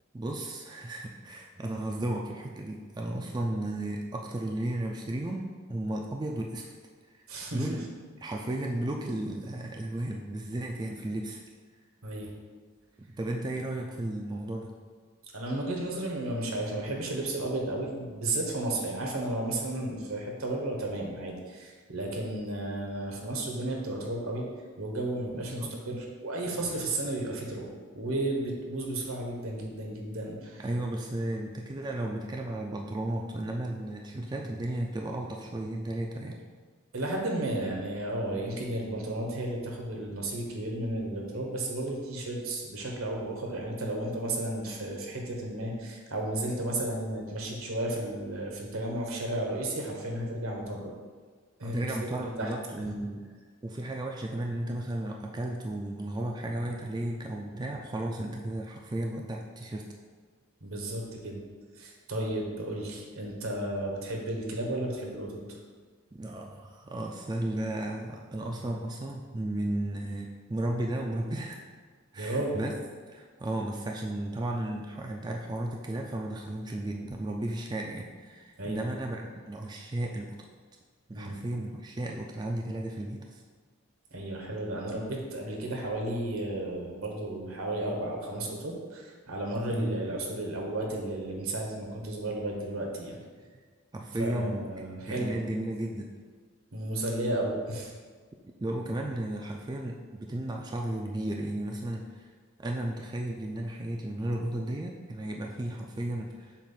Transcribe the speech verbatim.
بص، انا هصدمك في الحته دي. انا اصلا اكتر اللونين اللي بشتريهم هما الابيض والاسود. دول حرفيا ملوك الالوان بالذات يعني في اللبس. ايوه. طب انت ايه رايك في الموضوع ده؟ انا من وجهة نظري م- مش عارف، ما بحبش اللبس الابيض قوي بالذات في مصر. يعني عارف، انا لو مثلا في حته بره تمام عادي، لكن آه، في مصر الدنيا بتبقى تراب قوي، والجو ما بيبقاش مستقر، واي فصل في السنه بيبقى فيه تراب وبتبوظ بسرعه جدا جدا جدا. ايوه بس انت كده لو بتتكلم على البنطلونات، انما التيشيرتات الدنيا بتبقى الطف شويتين تلاته يعني. الى حد ما يعني، اه يمكن البنطلونات هي اللي بتاخد النصيب الكبير من التراب، بس برضه التي شيرتس بشكل او باخر. يعني انت لو انت مثلا في في حته ما، او نزلت مثلا اتمشيت شويه في ال- في التجمع في الشارع الرئيسي، حرفيا هترجع مطرب من هترجع فوق مطرب لتحت. بالظبط و... وفي حاجه وحشه كمان، ان انت مثلا لو اكلت وبالغلط حاجه وقعت عليك او بتاع، خلاص انت كده حرفيا ودعت التيشيرت. بالظبط كده. طيب قول لي، انت بتحب الكلاب ولا بتحب القطط؟ اه اصل انا اصلا اصلا من مربي ده ومربي ده. يا راجل. بس اه بس عشان طبعا ح- انت عارف حوارات الكلاب، فما دخلهمش البيت، ده مربيه في الشارع يعني. انما ايوه. انا بقى من عشاق القطط، حرفيا مم. من عشاق القطط، عندي ثلاثة في البيت بس. ايوه حلو ده. انا ربيت قبل كده حوالي آه، برضو حوالي اربع او خمس قطط على مر ال- مم. العصور الاوقات اللي اللي من ساعه ما كنت صغير لغايه دلوقتي يعني. حرفيا كائنات فحلو. جميلة جدا. مسليه قوي. لو كمان حرفيا بتمنع شر كبير يعني. مثلا انا متخيل ان انا حياتي من غير القطط ديت كان هيبقى فيه حرفيا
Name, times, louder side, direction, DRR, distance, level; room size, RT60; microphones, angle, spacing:
voice 1, 0.1-6.7 7.1-7.2 7.5-7.9 8.2-11.4 13.0-14.7 22.2-22.3 25.5-26.0 30.6-36.4 51.6-53.3 53.6-59.8 66.1-71.6 72.1-72.7 73.1-80.5 81.1-83.4 89.7-90.0 93.9-94.7 95.1-96.1 98.6-102.3 102.6-106.6, right 1 dB, 20° right, 1 dB, 0.3 m, -34 dB
voice 2, 7.3-7.8 12.0-12.3 15.3-24.5 24.8-30.7 36.9-50.9 51.6-52.5 60.6-61.4 61.7-65.6 72.2-72.6 78.6-78.9 81.1-81.4 84.1-93.2 94.2-95.4 96.7-97.9, right 1 dB, 80° right, 0 dB, 1.2 m, -33 dB
7.2 x 2.5 x 5.5 m, 1.5 s
head